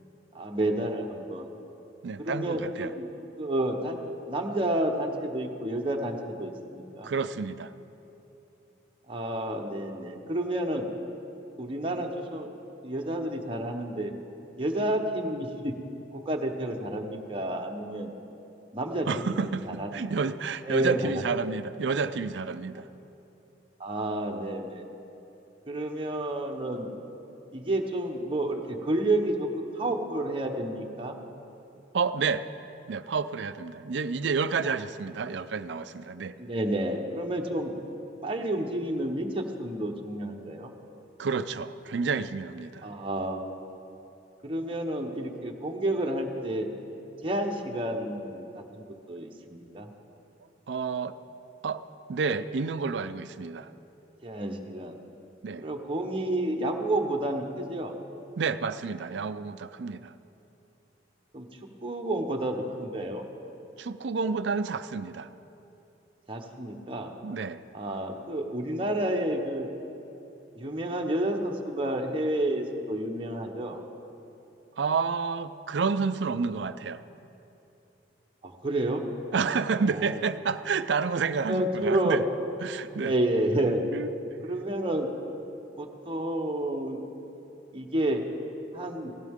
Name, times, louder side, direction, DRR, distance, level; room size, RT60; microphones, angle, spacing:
voice 1, 0.3-1.5 2.2-3.1 3.4-4.0 4.3-7.1 9.1-10.8 11.6-12.5 12.8-14.1 14.6-15.7 16.1-18.1 18.7-20.0 20.6-21.2 23.8-24.8 25.7-26.9 27.5-29.5 29.7-31.2 36.4-37.7 38.2-40.7 42.8-43.5 44.4-46.7 47.2-48.5 48.7-49.9 54.2-54.9 55.6-57.9 61.3-61.5 61.8-63.2 66.3-67.1 67.7-69.7 70.6-73.8 78.4-79.0 79.8-80.2 81.5-82.2 83.0-83.8 84.4-85.1 85.8-87.0 87.7-88.2 88.7-89.1, right 1 dB, 30° right, 1 dB, 1.1 m, -30 dB
voice 2, 2.0-2.9 7.0-7.7 19.1-22.9 31.9-32.5 32.9-36.3 41.2-42.8 50.7-51.2 51.6-51.8 52.1-53.7 55.4-55.6 58.4-60.1 63.8-65.3 67.2-67.6 74.8-77.0 79.3-82.2 82.6-83.1 83.9-84.1, right 5 dB, 70° right, 12 dB, 0.5 m, -30 dB
17.0 x 16.0 x 3.7 m, 2.9 s
head